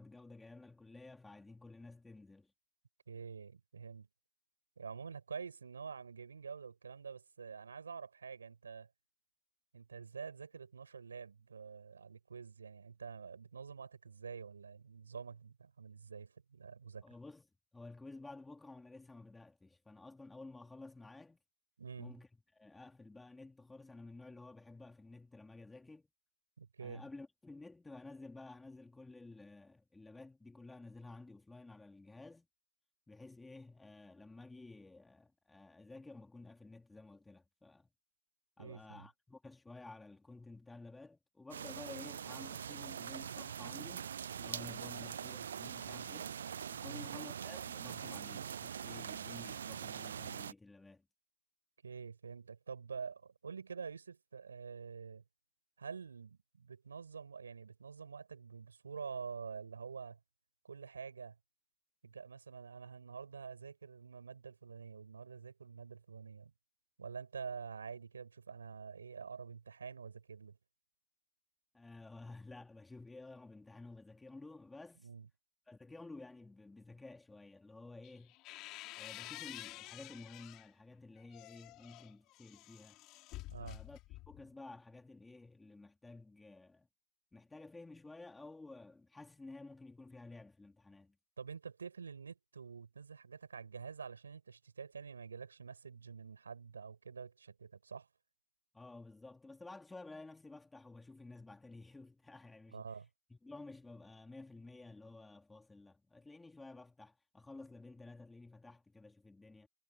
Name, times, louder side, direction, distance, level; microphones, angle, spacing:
voice 1, 0.0-2.5 17.0-17.5 17.7-21.4 22.0-26.1 26.8-32.5 33.1-37.9 38.6-46.4 46.7-51.0 71.7-75.1 75.7-78.3 78.9-83.0 83.6-84.0 84.3-86.9 87.3-91.2 98.7-102.9 103.3-109.7, left 2 dB, 5° left, 2.8 m, -53 dB
voice 2, 3.1-4.1 4.8-8.9 9.7-17.0 21.8-22.2 26.6-27.0 38.6-39.1 46.8-47.1 51.8-55.2 55.8-60.2 60.6-61.4 62.0-66.5 67.0-70.6 75.0-75.3 83.5-83.8 91.4-98.1 102.7-103.1, right 6 dB, 85° right, 7.6 m, -47 dB
sound 1, 41.5-50.5, right 8 dB, 65° right, 0.3 m, -43 dB
sound 2, 78.0-80.7 81.2-84.5, left 18 dB, 25° left, 3.9 m, -50 dB
hypercardioid pair, 150°, 0 cm